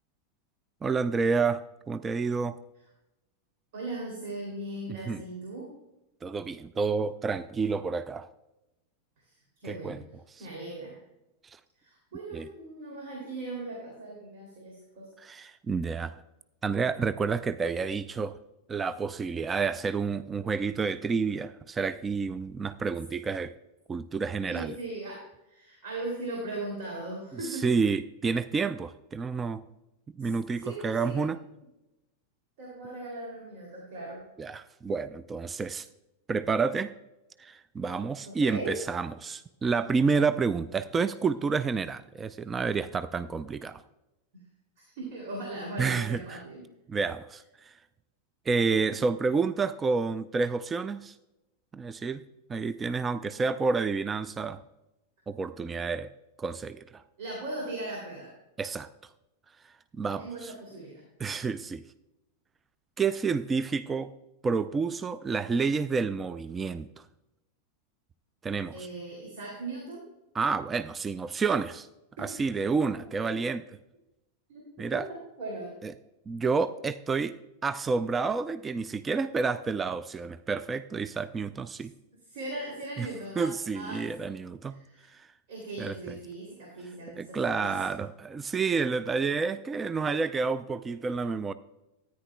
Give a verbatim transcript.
Hola Andrea, ¿cómo te ha ido? Hola José, bien, gracias. ¿Y tú? Todo bien, todo tranquilo por acá. Qué ¿Qué bueno, me cuentas? alegra. Bueno, Eh, nomás aquí llegando a la casa de terminar de hacer esas cosas. ya. Andrea, ¿recuerdas que te había dicho la posibilidad de hacer un, un jueguito de trivia? Hacer aquí un- unas preguntitas de cultura Sí, general. sí, a- algo estilo preguntado. Sí, ¿tienes tiempo? ¿Tienes unos minuticos Sí, que hagamos una? sí, te puedo regalar unos minutos, claro. Ya, bueno, entonces, prepárate. Vamos Ok, y empezamos. La primera pregunta. Esto es cultura general, es decir, no debería estar tan complicado. ojalá, ojalá que sea fácil. Veamos. Eh, son preguntas con tres opciones. Es decir, ahí tienes, aunque sea por adivinanza, oportunidad de conseguirla. La puedo tirar a pegar. Exacto. Tengo esa Vamos. posibilidad. Sí. ¿Qué científico propuso las leyes del movimiento? Tenemos. Eh, Isaac Newton. Ah, bueno, sin opciones. Así de una, qué valiente. Mira, Bueno, eh, yo estoy asombrado de que ni siquiera esperaste las opciones. Perfecto, Isaac Newton, sí. si era, si era Newton, ¿no? Sí, Ah, era Newton. es que yo que estudié Perfecto. física, física, tengo Eh, que saber todo eso. Claro. Sí, el detalle es que nos haya quedado un poquito en la memoria.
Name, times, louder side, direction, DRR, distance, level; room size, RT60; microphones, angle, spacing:
voice 1, 0.8-2.6 5.1-5.2 6.2-8.3 9.6-10.0 10.3-10.5 12.3-12.5 15.2-16.2 16.6-18.4 18.7-23.5 23.9-24.7 27.5-29.6 30.2-31.4 34.4-35.9 36.3-36.9 37.4-43.8 45.8-46.4 46.9-47.7 48.5-51.1 51.7-52.2 52.5-54.6 55.3-56.1 56.4-57.0 58.6-58.9 59.9-60.5 61.2-61.8 63.0-64.1 64.4-67.0 68.4-68.9 70.3-71.9 72.2-73.6 74.8-75.1 75.8-75.9 76.3-77.4 77.6-81.9 83.0-83.1 83.4-84.7 85.1-85.3 85.8-86.2 87.2-91.5, right 4 dB, 20° right, 13 dB, 0.3 m, -29 dB
voice 2, 3.7-5.7 9.2-9.3 9.6-10.0 10.4-11.0 11.8-15.1 24.5-27.7 30.2-30.3 30.6-31.3 32.6-34.2 38.2-38.8 44.3-44.4 44.8-46.6 57.2-58.3 60.2-61.0 68.7-70.0 72.2-72.4 74.5-75.7 82.3-83.5 83.7-84.1 84.7-85.1 85.5-87.9, right 2 dB, 50° right, -2 dB, 2.7 m, -38 dB
13.5 x 9.5 x 2.2 m, 0.94 s
figure-of-eight pair, 90°, 0 cm